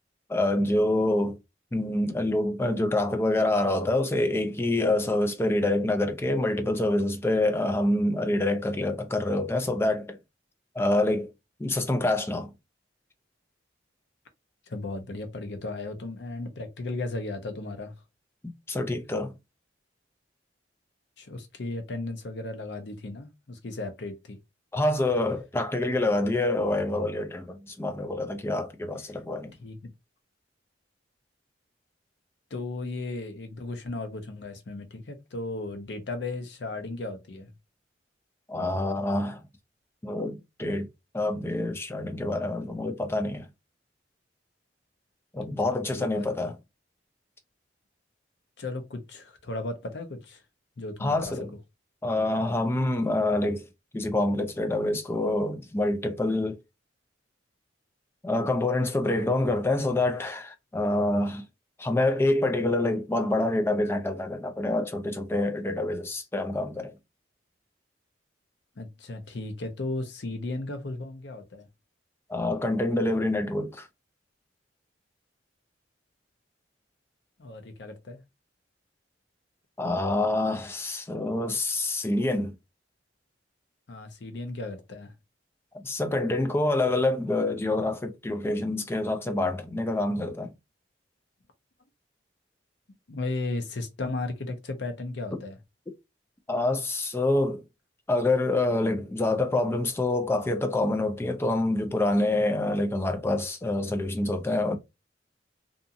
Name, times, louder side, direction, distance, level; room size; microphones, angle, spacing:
voice 1, 0.3-1.4 1.7-10.2 10.8-11.3 11.6-12.5 18.4-19.3 24.7-29.5 38.5-39.4 40.0-40.9 41.1-43.5 45.3-46.5 51.0-51.5 52.0-53.6 53.9-56.6 58.2-61.4 61.8-66.9 72.3-73.9 79.8-82.5 85.7-90.5 96.5-97.6 98.1-104.8, left 2 dB, 15° left, 0.4 m, -26 dB
voice 2, 14.7-17.9 21.2-24.4 29.6-29.8 32.5-37.5 45.4-46.5 48.6-50.4 50.8-51.4 59.0-59.3 68.8-71.7 77.4-78.2 83.9-85.1 93.1-95.6, left 2 dB, 65° left, 0.6 m, -35 dB
2.6 x 2.4 x 2.6 m
head